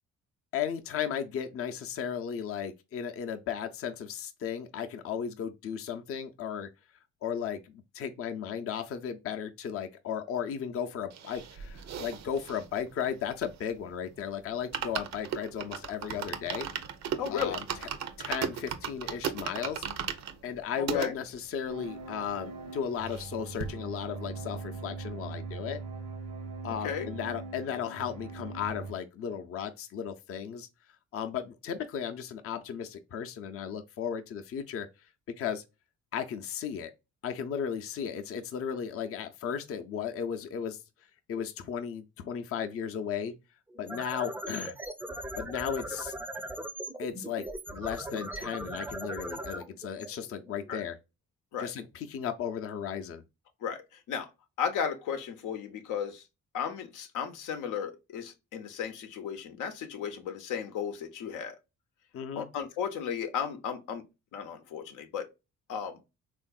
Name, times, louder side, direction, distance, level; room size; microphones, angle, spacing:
voice 1, 0.5-6.7 7.2-16.7 17.3-17.6 18.2-19.9 20.4-25.8 26.6-30.7 31.1-34.9 35.4-35.6 36.1-36.9 37.2-40.8 41.3-43.3 43.8-44.7 45.4-46.1 47.0-47.5 47.7-51.0 51.6-53.2 62.1-62.5, left 8 dB, 50° left, 0.5 m, -35 dB
sound 1, 11.1-13.9 14.2-14.3 14.6-21.1 21.7-21.8 21.9-22.0 22.4-23.3 23.6-23.7, right 8 dB, 65° right, 0.6 m, -37 dB
voice 2, 17.2-17.6 20.8-21.2 26.8-27.1 50.7-50.8 51.5-51.7 53.6-54.3 54.6-56.3 56.5-61.6 62.4-64.0 64.3-65.3 65.7-66.0, left 7 dB, 90° left, 0.6 m, -35 dB
sound 2, 21.7-28.9, right 4 dB, 85° right, 0.9 m, -41 dB
sound 3, 43.7-50.8, right 1 dB, 5° right, 0.4 m, -39 dB
3.5 x 2.4 x 2.3 m
cardioid pair, 90°, 30 cm